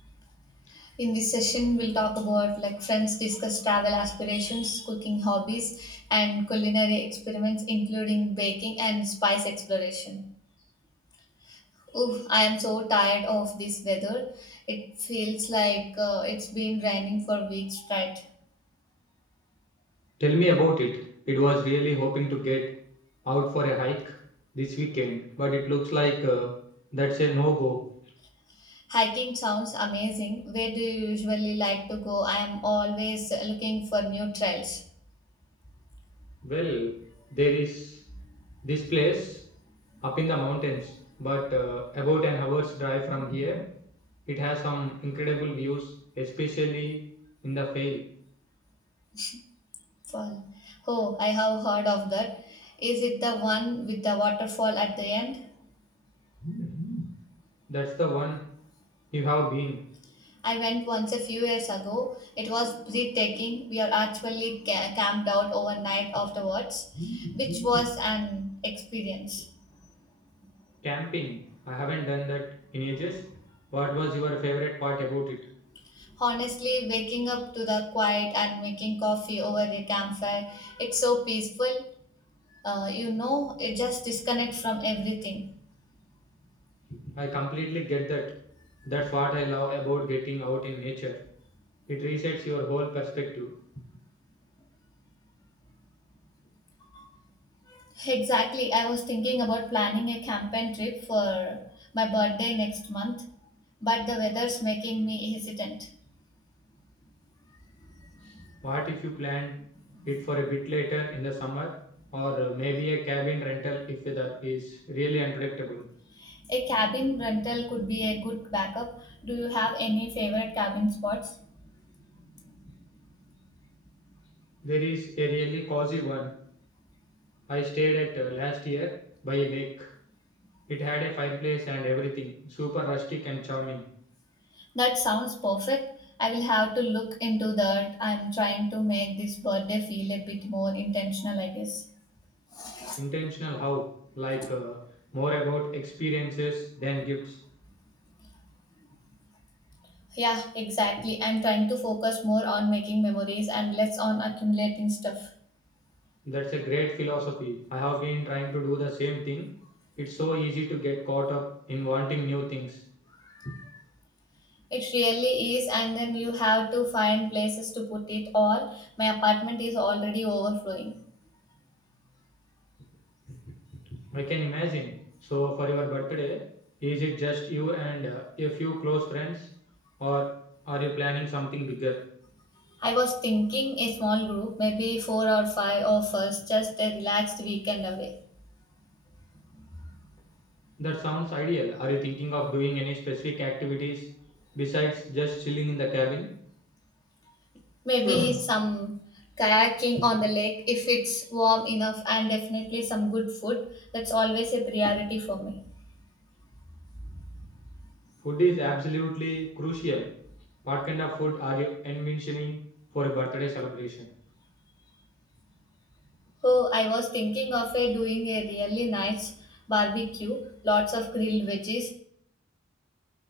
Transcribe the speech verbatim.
In this session, we'll talk about like friends discuss travel aspirations, cooking hobbies, and culinary experiments, including baking and spice exploration. Oof, I am so tired of this weather. It feels like uh, it's been raining for weeks straight. Tell me about it. It was really hoping to get out for a hike this weekend, but it looks like uh, that's a no go. Hiking sounds amazing. Where do you usually like to go? I am always looking for new trails. Well, there is this place up in the mountains, but uh, about an hour's drive from here. It has some incredible views, especially in the Vale. Fall. Oh, I have heard of that. Is it the one with the waterfall at the end? That's the one you have been. I went once a few years ago. It was breathtaking. We are actually ca- camped out overnight afterwards, which was an experience. Camping. I haven't done that in ages. What was your favorite part about it? Honestly, waking up to the quiet and making coffee over a campfire, it's so peaceful. Uh, you know, it just disconnect from everything. I completely get that. That's what I love about getting out in nature. It resets your whole perspective. Exactly. I was thinking about planning a campaign trip for my birthday next month, but the weather's making me hesitant. What if you planned it for a bit later in the summer, or uh, maybe a cabin rental if weather is really unpredictable? A cabin rental could be a good backup. Do you have any favorite cabin spots? There is a really cozy one I stayed at uh, last year by a lake. It had a fireplace and everything, super rustic and charming. That sounds perfect. I will have to look into that. I'm trying to make this birthday feel a bit more intentional, I guess. Intentional how? Like uh, more about experiences than gifts. Yeah, exactly. I'm trying to focus more on making memories and less on accumulating stuff. That's a great philosophy. I have been trying to do the same thing. It's so easy to get caught up in wanting new things. It really is, and then you have to find places to put it all. My apartment is already overflowing. I can imagine. So, for your birthday, is it just you and uh, a few close friends, or are you planning something bigger? I was thinking a small group, maybe four or five of us, just a relaxed weekend away. That sounds ideal. Are you thinking of doing any specific activities besides just chilling in the cabin? Maybe some kayaking on the lake if it's warm enough, and definitely some good food. That's always a priority for me. Food is absolutely crucial. What kind of food are you envisioning for a birthday celebration? So I was thinking of a doing a really nice barbecue, lots of grilled veggies,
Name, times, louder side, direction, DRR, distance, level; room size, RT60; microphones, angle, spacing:
voice 1, 0.7-10.2 11.5-11.6 11.9-18.1 28.6-34.8 49.1-49.3 50.1-55.4 60.4-69.4 76.0-81.8 82.6-85.4 96.9-97.1 97.7-101.6 101.9-103.2 103.8-105.8 108.4-108.5 110.0-110.2 116.2-121.3 122.2-122.3 134.8-135.8 136.2-141.8 142.5-143.0 150.1-155.3 163.4-163.8 164.7-170.9 182.8-188.1 189.9-190.0 197.9-198.9 199.4-203.6 203.9-205.5 216.4-219.3 219.7-221.9, left 1 dB, 20° left, 1 dB, 2.1 m, -28 dB
voice 2, 20.2-22.6 23.2-24.2 24.5-26.5 26.9-27.8 36.4-36.9 37.3-38.0 38.6-39.4 40.0-40.9 41.2-43.6 44.3-47.0 47.4-48.0 56.4-57.0 57.7-58.4 59.1-59.8 67.0-67.8 70.8-71.4 71.7-72.4 72.7-73.2 73.7-75.4 86.9-88.3 88.8-91.1 91.9-93.5 108.6-109.6 110.1-111.7 112.1-115.8 124.6-126.3 127.5-128.9 129.2-129.9 130.7-133.8 143.0-143.8 144.2-144.8 145.1-147.4 156.3-159.5 160.0-162.8 163.4-163.5 173.3-173.4 174.1-175.0 175.2-176.4 176.8-179.5 180.0-180.3 180.7-182.0 190.8-194.1 194.5-196.3 198.0-198.4 208.2-210.1 210.6-212.6 212.9-214.1, equal, 35° left, 1 dB, 2.5 m, -29 dB
19.5 x 8.4 x 3.4 m, 0.64 s
head